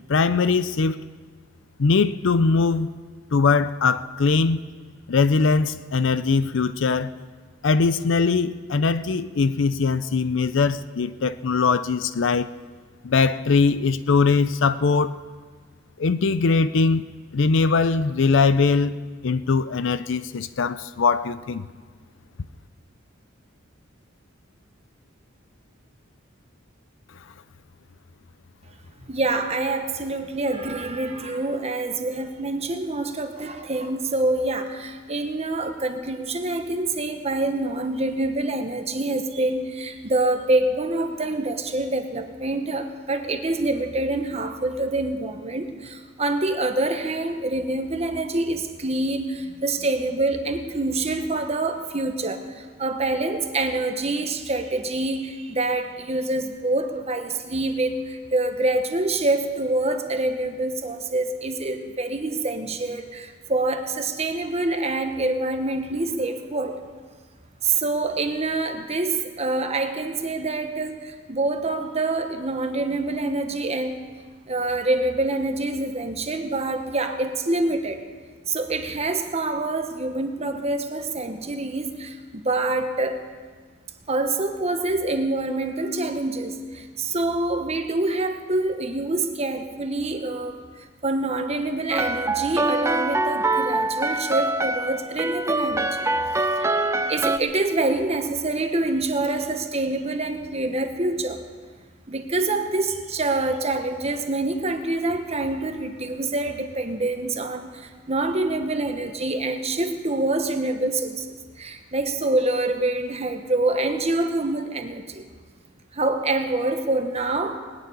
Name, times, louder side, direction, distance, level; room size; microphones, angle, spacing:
voice 1, 0.1-1.0 1.8-2.9 3.3-4.6 5.1-7.1 7.6-12.5 13.0-15.2 16.0-17.0 17.3-19.0 19.2-21.6, left 4 dB, 60° left, 0.5 m, -21 dB
voice 2, 29.1-66.8 67.6-74.0 74.5-78.0 78.5-83.3 84.1-101.4 102.1-115.2 115.9-117.6, right 2 dB, 30° right, 1.1 m, -26 dB
sexy funk + strings & piano, 91.9-97.4, right 2 dB, 15° right, 0.5 m, -24 dB
20.5 x 7.0 x 9.6 m
head